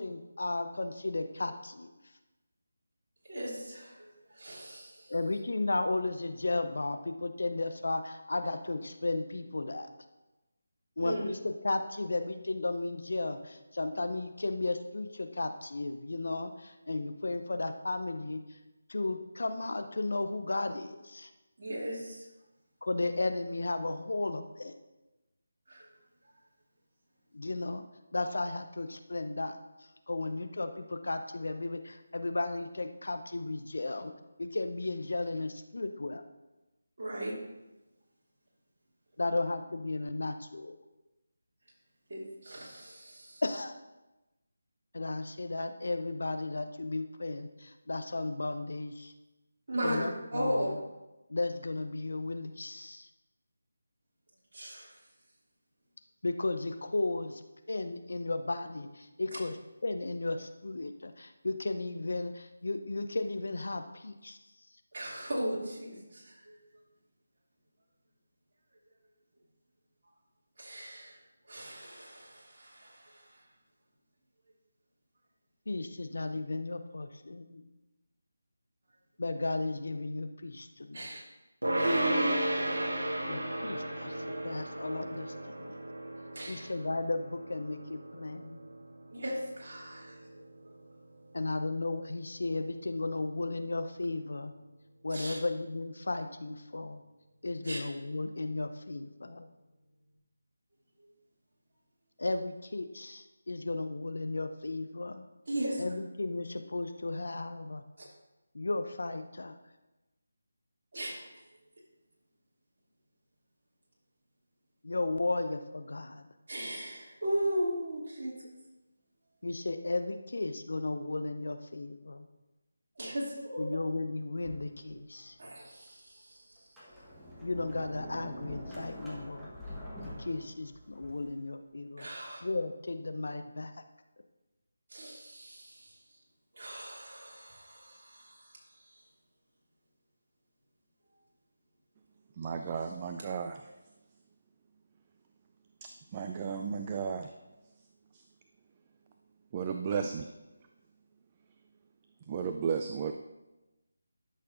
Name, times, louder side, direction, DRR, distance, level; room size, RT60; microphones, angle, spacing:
voice 1, 0.0-1.9 5.1-9.9 11.0-18.4 18.9-21.3 22.8-24.7 27.3-27.8 28.1-29.6 30.1-34.1 34.4-36.2 39.2-40.8 43.4-43.8 44.9-49.1 49.8-50.8 51.3-53.1 56.2-57.4 57.7-59.6 59.8-64.4 75.7-77.6 79.2-81.1 83.3-85.8 86.5-88.6 91.3-94.5 95.0-97.0 97.4-99.5 102.2-105.3 105.8-107.8 108.5-109.6 114.8-116.2 119.4-122.3 123.6-125.3 127.4-129.5 130.2-132.1 132.4-133.7, left 2 dB, 65° left, 8 dB, 0.6 m, -34 dB
voice 2, 3.3-4.1 4.4-5.1 11.0-11.3 21.6-22.2 25.7-25.9 37.0-37.4 42.1-43.4 49.7-50.0 50.3-50.7 54.5-54.9 59.3-59.4 64.9-66.3 70.6-71.2 71.5-73.2 80.9-81.2 81.8-82.5 86.3-86.7 89.1-90.2 95.1-95.4 97.6-97.8 105.5-105.8 110.9-111.2 116.5-118.3 123.0-123.7 125.4-126.3 132.0-132.4 134.9-135.9 136.5-138.4, right 1 dB, 50° right, -4 dB, 2.6 m, -36 dB
sound 1, 81.6-92.9, right 1 dB, 70° right, 1.1 m, -36 dB
Sliding door, 124.4-125.3 125.9-126.0 126.6-131.4, left 1 dB, ahead, 1.2 m, -45 dB
voice 3, 142.4-143.6 145.8-147.3 148.1-148.2 149.5-150.3 152.3-153.1, right 6 dB, 25° right, 5 dB, 0.3 m, -34 dB
12.0 x 6.6 x 2.6 m, 1.0 s
figure-of-eight pair, 160°, 0 cm